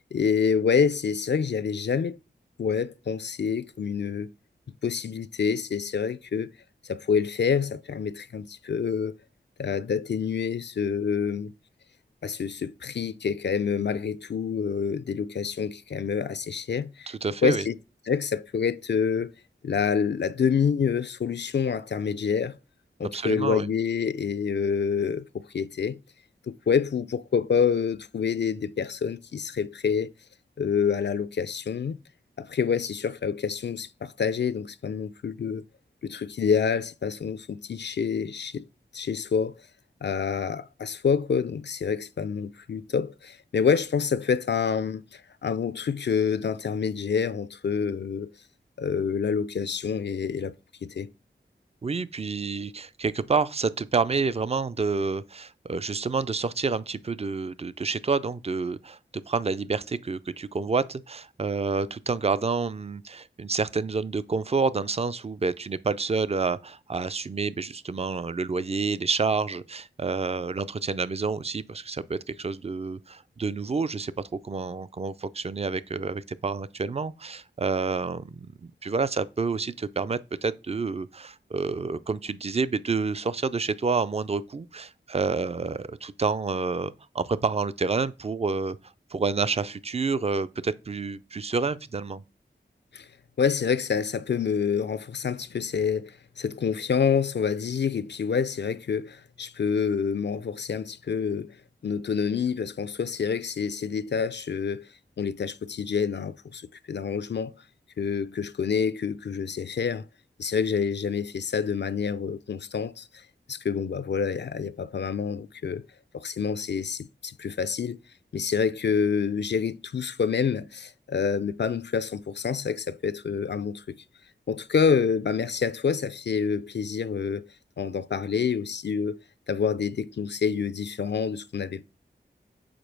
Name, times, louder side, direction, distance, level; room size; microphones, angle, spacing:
voice 1, 0.1-2.2 2.6-4.3 4.8-6.5 6.8-9.1 9.6-11.5 12.2-17.1 17.4-17.8 18.1-19.3 19.6-22.6 23.0-26.0 26.5-30.1 30.6-32.0 32.4-35.6 36.0-38.6 38.9-39.6 40.0-48.3 48.8-50.5 50.8-51.1 92.9-93.1 93.4-101.6 101.8-104.9 105.2-106.6 106.9-107.5 108.0-110.0 110.4-113.2 113.5-115.8 116.1-118.0 118.3-124.0 124.5-127.4 127.8-129.2 129.5-131.8, left 6 dB, 65° left, 0.4 m, -27 dB
voice 2, 17.1-17.7 23.1-23.7 51.8-59.0 59.3-88.8 89.1-92.2, right 4 dB, 35° right, 0.4 m, -28 dB
5.1 x 4.4 x 5.9 m
wide cardioid pair, 75°, 19 cm